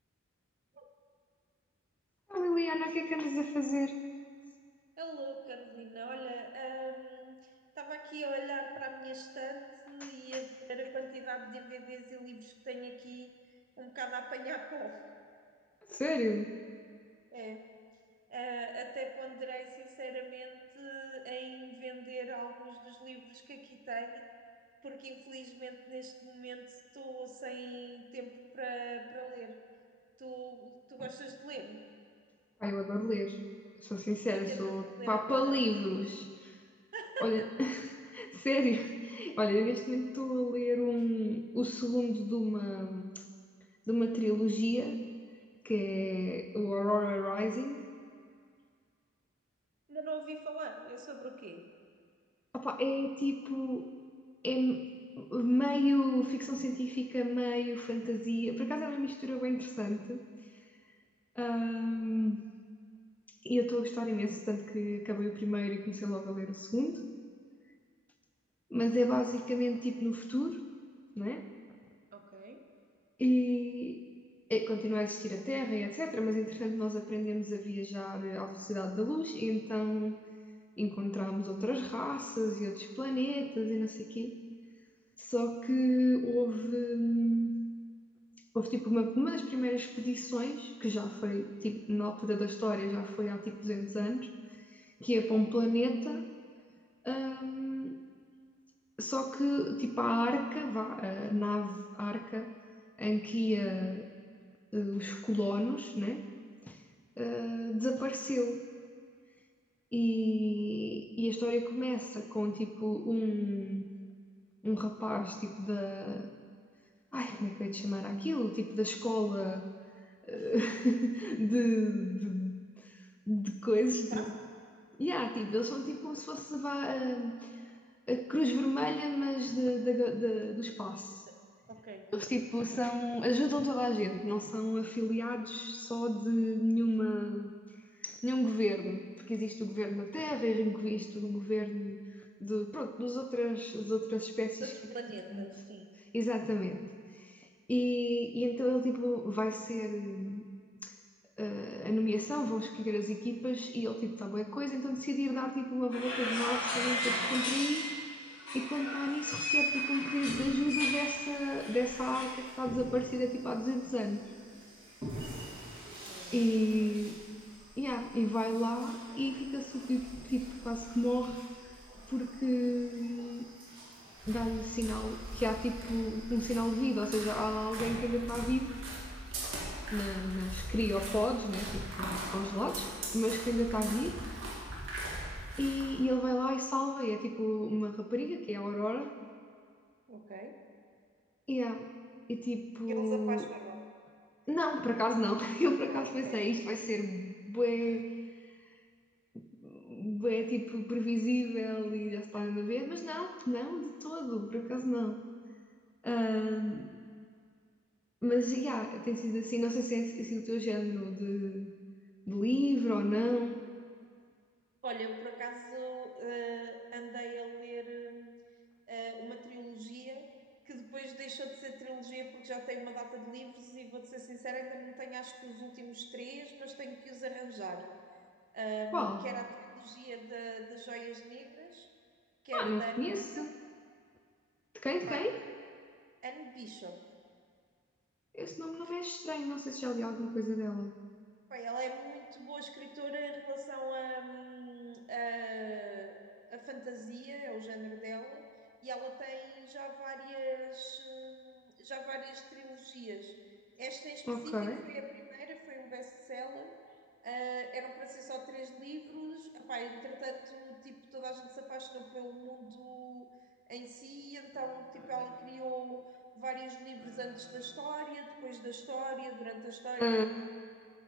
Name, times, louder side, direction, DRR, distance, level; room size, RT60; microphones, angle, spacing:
voice 1, 2.3-4.0 10.0-10.1 15.9-16.5 31.0-31.1 32.6-33.4 33.8-36.5 37.2-43.1 43.9-45.0 45.6-47.9 52.5-53.9 54.4-54.9 55.2-60.2 61.4-62.4 63.4-67.0 68.7-70.6 71.2-71.5 73.2-74.0 74.5-80.2 80.8-84.3 85.2-87.6 88.5-94.3 95.0-96.2 97.0-98.0 99.0-102.6 103.0-104.1 104.7-106.2 106.7-106.8 107.2-108.6 109.9-113.9 114.6-116.3 117.1-119.6 120.2-122.6 123.3-124.3 125.0-127.5 128.1-131.2 132.1-137.6 138.0-142.0 142.4-144.7 145.3-145.5 146.1-146.9 147.7-150.5 150.8-150.9 151.4-157.9 158.5-164.3 166.3-167.2 167.8-171.4 172.1-173.5 174.3-178.7 179.9-184.3 185.6-189.1 191.5-191.9 192.3-193.5 194.5-198.1 199.3-205.2 206.0-206.9 208.2-211.7 212.3-213.6 228.9-229.2 232.5-233.5 234.7-235.4 238.3-241.0 254.3-254.8 267.0-267.2 270.0-270.2, left 1 dB, 5° left, 7 dB, 0.3 m, -33 dB
voice 2, 5.0-7.4 7.8-13.3 13.8-15.0 17.3-17.6 18.3-24.2 24.8-26.7 26.9-29.5 30.2-31.8 34.3-35.6 36.9-37.5 49.9-51.6 72.1-72.6 120.3-120.5 123.9-124.2 131.7-132.1 144.6-145.9 166.1-166.5 166.8-166.9 190.1-190.6 192.9-193.8 195.9-196.4 197.8-198.0 200.4-200.5 214.8-218.3 218.9-220.3 220.7-227.9 228.5-231.9 232.4-233.4 235.1-235.2 236.2-237.0 238.8-238.9 241.5-248.4 248.8-253.3 253.8-256.7 257.2-263.3 263.7-266.0 266.4-270.1, right 3 dB, 40° right, 6 dB, 0.5 m, -42 dB
sound 1, 155.9-158.0 158.4-162.3, equal, 60° left, 1.5 m, -35 dB
sound 2, 160.2-177.6, right 1 dB, 25° right, 1.8 m, -49 dB
sound 3, 174.1-186.0, right 1 dB, 70° right, 1.8 m, -41 dB
7.8 x 5.6 x 5.9 m, 2.1 s
head